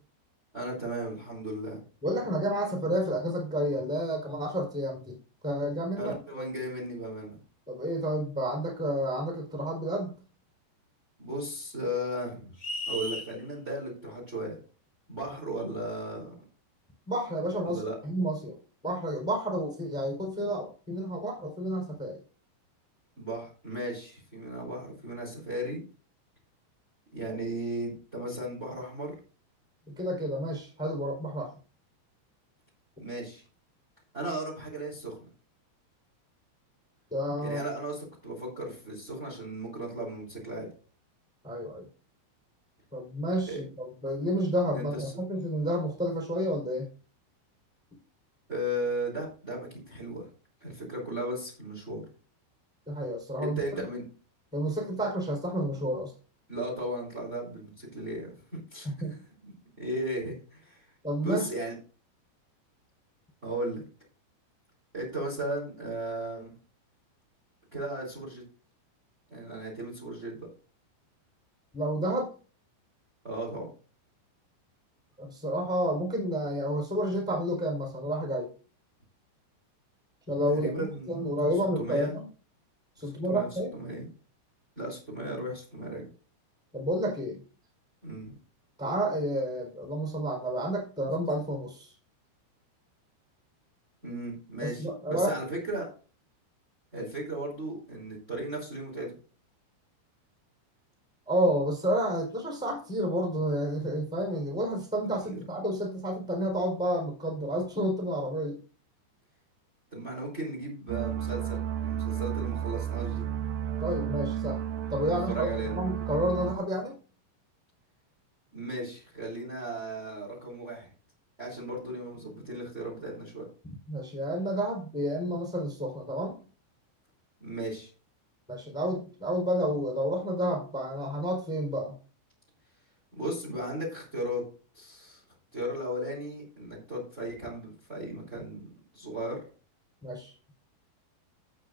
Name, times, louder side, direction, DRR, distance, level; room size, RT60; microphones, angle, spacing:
voice 1, 0.5-1.8 6.0-7.4 11.2-12.5 12.9-14.6 15.1-16.3 17.6-18.0 23.2-25.8 27.1-29.1 33.0-33.4 34.1-35.3 37.4-40.7 43.5-43.6 44.7-45.2 48.5-50.2 50.6-52.0 53.4-54.0 56.5-58.9 59.4-59.5 59.8-60.9 61.2-61.7 63.4-63.8 64.9-66.5 67.7-68.4 69.3-70.5 73.2-73.7 80.5-81.2 81.8-82.1 83.0-83.5 83.7-84.1 84.7-86.1 88.0-88.3 94.0-95.9 96.9-99.1 105.3-105.4 109.9-113.3 115.0-115.7 118.5-120.9 121.4-123.4 127.4-127.9 133.1-134.4 134.7-135.2 135.5-138.7 138.9-139.4, right 1 dB, 15° right, 0 dB, 3.3 m, -36 dB
voice 2, 2.0-5.2 5.4-6.5 7.7-10.2 17.1-18.6 18.8-22.2 30.0-31.5 37.1-37.6 41.4-41.8 42.9-46.9 52.9-53.9 54.5-56.1 59.0-59.2 61.0-61.5 71.7-72.3 75.2-78.5 80.3-82.3 83.0-83.7 86.7-87.4 88.8-91.9 94.6-95.3 101.3-108.6 113.8-114.6 114.9-115.5 115.7-116.9 123.9-126.3 128.5-131.9 140.0-140.3, equal, ahead, 1 dB, 3.5 m, -30 dB
sound 1, 12.6-13.3, left 1 dB, 15° left, 1.2 m, -34 dB
sound 2, 110.9-116.5, right 10 dB, 80° right, 3.0 m, -32 dB
17.0 x 6.6 x 2.6 m, 0.36 s
omnidirectional pair, 5.2 m